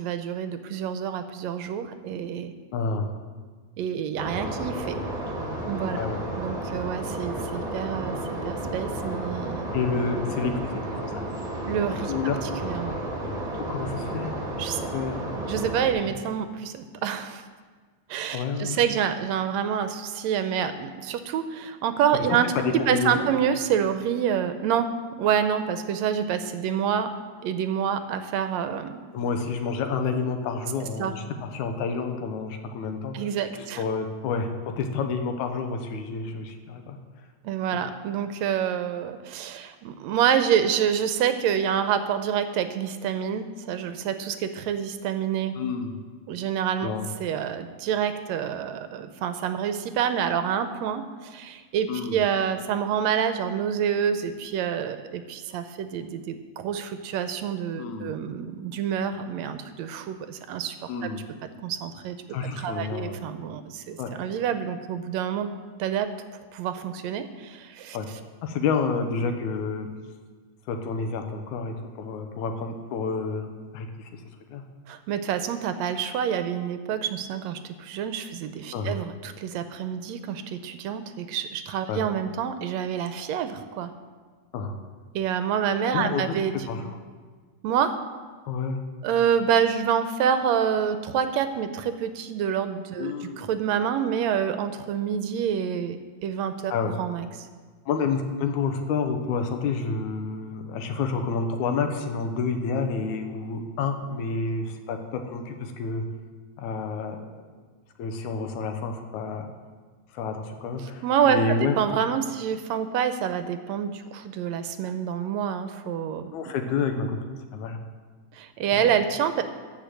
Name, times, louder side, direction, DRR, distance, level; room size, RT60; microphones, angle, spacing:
voice 1, 0.0-2.5 3.8-5.0 5.7-6.0 6.4-8.2 8.4-9.7 11.7-12.1 12.6-13.0 14.6-14.9 15.5-17.5 18.1-22.5 22.9-27.1 27.4-29.0 31.0-31.1 33.1-33.8 37.4-45.5 46.3-46.9 47.2-60.8 61.6-65.5 65.8-66.1 66.5-68.0 74.9-83.9 85.1-86.5 87.6-88.0 89.0-96.7 97.0-97.5 110.8-111.4 111.8-116.3 118.3-119.4, right 8 dB, 80° right, 9 dB, 1.7 m, -27 dB
voice 2, 2.7-3.1 5.9-6.2 9.7-11.3 12.1-12.5 13.7-14.3 14.9-15.3 16.0-16.2 18.3-18.8 22.6-23.3 29.1-33.2 33.6-37.0 37.7-37.8 45.6-45.9 46.8-47.1 51.9-52.2 57.8-58.1 60.9-61.2 62.3-63.2 64.0-64.1 67.9-68.1 68.4-69.9 70.7-74.2 74.5-74.6 78.7-79.0 81.9-82.0 84.5-84.7 85.9-86.2 86.7-87.0 88.5-88.8 93.0-93.5 96.7-96.9 97.9-106.0 106.6-107.5 108.0-109.5 110.1-111.8 116.3-117.8 118.7-118.9, left 5 dB, 80° left, 5 dB, 2.4 m, -29 dB
sound 1, 4.2-15.9, right 1 dB, 20° right, 1.1 m, -32 dB
14.0 x 5.1 x 7.7 m, 1.5 s
omnidirectional pair, 3.5 m